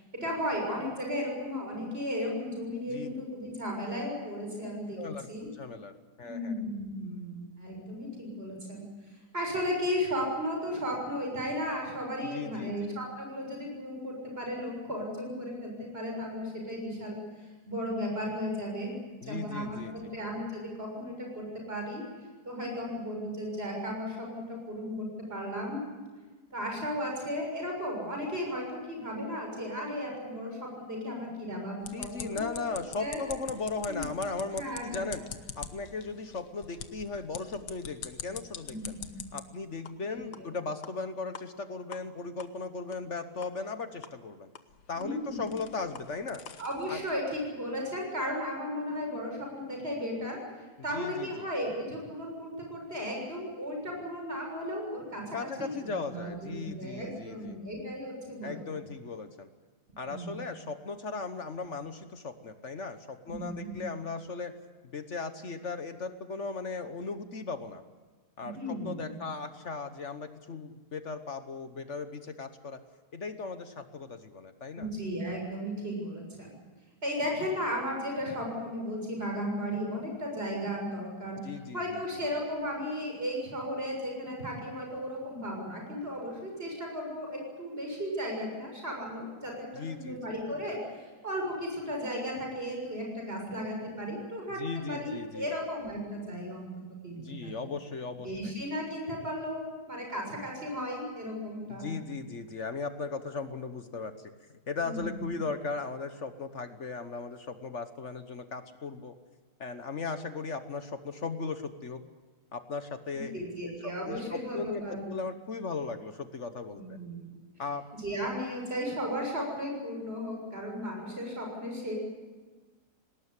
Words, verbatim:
এটা হয়। অনেক জায়গায় এরকম হয়। অনেকে এরকম জমি নিয়ে জি, কিন্তু জি। খুবই ঝামেলায়ও পড়েছে আমি ঝামেলার, দেখেছি। খুব ঝামেলার। হ্যাঁ, হুম, হ্যাঁ। হুম, হুম। একদমই ঠিক বলেছেন। আসলে কি স্বপ্ন তো স্বপ্নই, তাই না? সবারই জি, জি, মানে জি। স্বপ্নগুলো যদি পূরণ করতে পারে, লক্ষ্য অর্জন করে ফেলতে পারে তাহলে সেটাই বিশাল বড় ব্যাপার হয়ে যাবে। জি, যেমন জি, আমার জি, জি। ক্ষেত্রে আমি যদি কখনো এটা করতে পারি, তো হয়তো আমি বলব যে যাক আমার স্বপ্নটা পূরণ করতে পারলাম। তো আশাও আছে। এরকম অনেকেই হয়তো কি ভাবে না যে, "আরে এত বড় স্বপ্ন দেখে আমার কি লাভ? আমি জি, জি। কখনো না, না স্বপ্ন কখনো বড় হয় না। আমার আমার মতে হ্যাঁ, কি হ্যাঁ। জানেন? আপনাকে যদি স্বপ্ন দেখতেই হয় বড় স্বপ্নই দেখবেন। কেন ছোট হুম, দেখবেন? হুম, আপনি দেখবেন, হুম। জি। ওটা বাস্তবায়ন করার চেষ্টা করবেন, পরিকল্পনা করবেন, ব্যর্থ হবেন, আবার চেষ্টা করবেন। হুম, তাহলেই তো হুম। সফলতা আসবে, তাই না? আর অবশ্যই ঠিকই বলেছেন। কারণ আমার মনে হয় বড় স্বপ্ন দেখাই বেটার। জি, তাহলে জি, কি জি। হয় ওই যে পূরণ করতে, করতে একদম ওইটা পূরণ না হলেও ওর কাছাকাছি কাছাকাছি কিন্তু যাওয়া যাওয়া যায়। জি, যায়। জি, জি, একদম জি। এটাই হচ্ছে বড় একদমই কথা। ঠিক বলেছেন। আর হুম, আসলে স্বপ্ন ছাড়া আমরা আমরা মানুষই তো স্বপ্নের, তাই না? স্বপ্ন না হুম, দেখলে হুম, আমরা আসলে বেঁচে আছি এটার এটার তো কোনো মানে অনুভূতিই পাবো না। আর হুম, স্বপ্ন দেখা, আশা যে আমরা কিছু বেটার পাবো, বেটারের পিছে কাজ করা, এটাই তো আমাদের সার্থকতা জীবনের, তাই না? জি, একদমই ঠিক বলেছেন। এই দেখেন না আমার যেটা স্বপ্ন আমি বলছি বাগান বাড়ি অনেকটা জায়গার দরকার। জি, জি, জি। হয়তো সেরকম আমি এই শহরে যেখানে থাকি হয়তো ওরকম পাবো না। কিন্তু অবশ্যই চেষ্টা করব একটু বেশি জায়গার না সামান্য যাতে একটা জি, জি, সুন্দর জি। বাড়ি করে অল্প কিছুটা জায়গা থাকে দুই এক টা গাছ লাগাতে পারি, একটু জি, হাঁটতে জি, পারি। জি, জি। এরকম একটা জায়গা অন্তত কিনতে জি, পারি। অবশ্যই, অবশ্যই। বেশি না কিনতে পারলেও মানে কাছাকাছি হয় এরকমটা। জি, জি, জি, জি। আমি আপনার কথা সম্পূর্ণ বুঝতে পারছি। এটা আসলে হুম, খুবই দরকার। আমাদের স্বপ্ন থাকবে। আমরা আমাদের স্বপ্ন বাস্তবায়নের জন্য কাজ করব। অ্যান্ড আমি আশা করি আপনার স্বপ্ন সবগুলো সত্যি হোক। আপনার সাথে জি, জি, এই জি। স্বপ এই অবশ্যই স্বপ্ন নিয়ে ধন্যবাদ। কথা বলে আমার খুবই ভালো লাগলো, সত্যি কথা বলতে। হুম। আ জি, আমিও চাই সবার স্বপ্নই পূর্ণ হোক। কারণ মানুষের স্বপ্নের শেষ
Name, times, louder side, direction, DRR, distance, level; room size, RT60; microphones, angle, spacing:
voice 1, 0.0-5.0 5.3-5.5 6.2-8.8 9.3-17.2 17.7-18.9 19.3-22.0 22.4-25.8 26.5-33.2 33.9-34.0 34.5-35.1 38.7-39.2 40.1-40.5 45.0-45.5 46.6-58.6 60.1-60.4 63.3-63.8 68.4-69.2 74.8-76.5 77.0-81.4 81.7-97.6 98.2-101.9 104.8-105.4 113.3-115.0 116.7-117.3 117.9-122.0, equal, 35° right, 0 dB, 7.3 m, -35 dB
voice 2, 5.0-5.3 5.5-6.6 12.3-12.9 19.2-20.1 31.9-35.2 35.6-38.9 39.3-44.5 44.9-46.4 46.9-47.0 50.9-51.5 55.3-57.6 58.4-59.5 60.0-64.5 64.9-67.8 68.4-72.8 73.1-74.9 81.4-82.0 89.7-90.4 94.6-95.5 97.2-98.5 101.7-104.3 104.7-109.1 109.6-112.0 112.5-113.3 113.6-116.8 117.6-117.8, left 4 dB, 50° left, 9 dB, 1.4 m, -37 dB
sound 1, 31.8-39.4 39.9-40.0 40.3-40.4 40.8-40.9 41.3-41.4 41.9-42.0 42.4-42.5 42.9-43.0 43.4-43.5 44.0-44.1 44.6-47.2, left 7 dB, 80° left, 1.7 m, -44 dB
19.0 x 19.0 x 9.8 m, 1.4 s
omnidirectional pair, 1.8 m